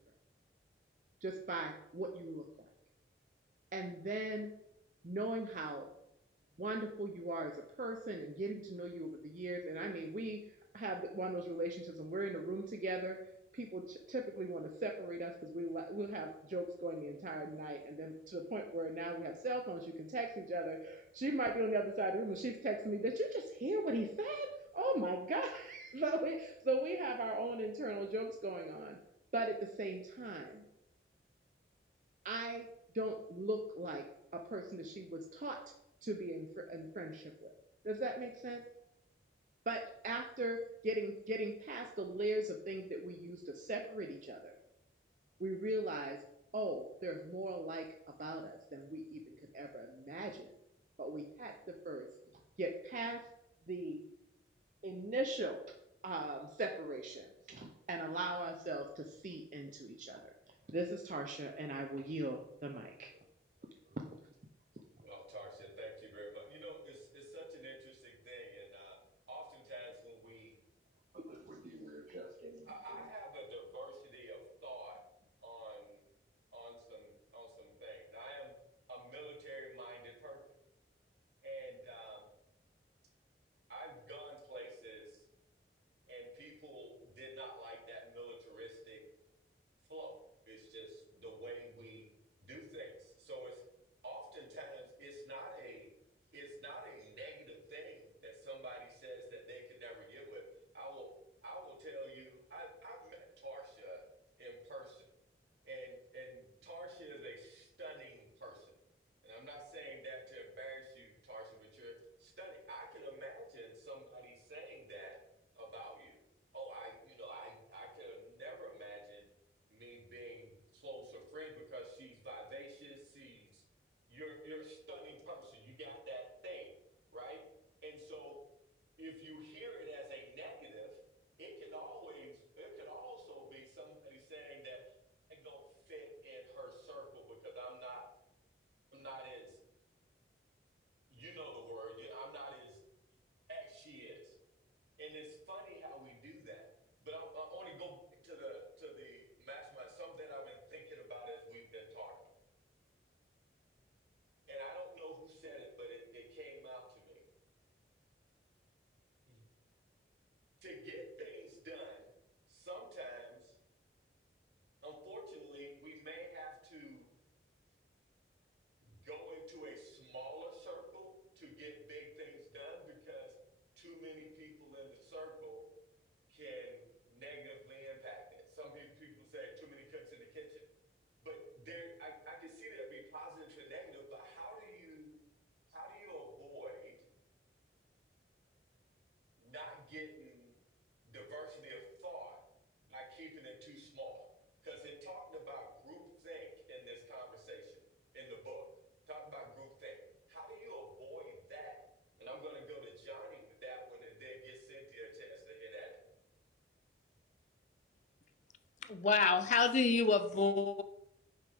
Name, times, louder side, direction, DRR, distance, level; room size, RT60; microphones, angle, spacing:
voice 1, 1.2-2.7 3.7-4.5 5.0-5.9 6.6-29.0 29.3-30.6 32.2-32.7 32.9-34.0 34.3-35.7 36.0-37.5 37.8-38.6 39.7-44.6 45.4-46.2 46.5-50.5 51.0-51.5 51.8-52.1 52.6-53.2 53.7-54.0 54.8-55.6 56.0-60.3 60.7-63.2 63.9-64.2 71.1-72.7 72.9-73.0, right 1 dB, 45° right, 3 dB, 0.7 m, -39 dB
voice 2, 65.0-69.0 69.3-70.5 72.7-75.0 75.4-76.0 76.5-78.5 78.9-80.4 81.4-82.3 83.7-85.2 86.1-89.0 89.9-90.1 90.5-92.0 92.4-93.6 94.0-95.9 96.3-100.4 100.7-101.1 101.4-104.0 104.4-105.1 105.6-108.7 109.2-111.9 112.2-115.2 115.5-116.2 116.5-119.3 119.7-123.6 124.1-126.7 127.1-127.4 127.8-128.4 129.0-131.0 131.4-134.9 135.3-135.6 135.9-138.0 138.9-139.6 141.1-142.8 143.5-144.4 145.0-146.7 147.0-152.1 154.5-157.2 159.3-159.4 160.6-162.1 162.5-163.5 164.8-167.0 168.8-173.3 173.8-175.6 176.3-180.6 181.2-185.1 185.7-187.1 189.4-190.5 191.0-192.4 192.8-194.3 194.6-197.8 198.1-198.6 199.1-200.0 200.3-201.7 202.2-206.0, right 1 dB, 75° right, -2 dB, 2.8 m, -50 dB
voice 3, 208.8-210.8, left 4 dB, 40° left, 12 dB, 0.5 m, -29 dB
10.0 x 6.8 x 3.5 m, 0.80 s
head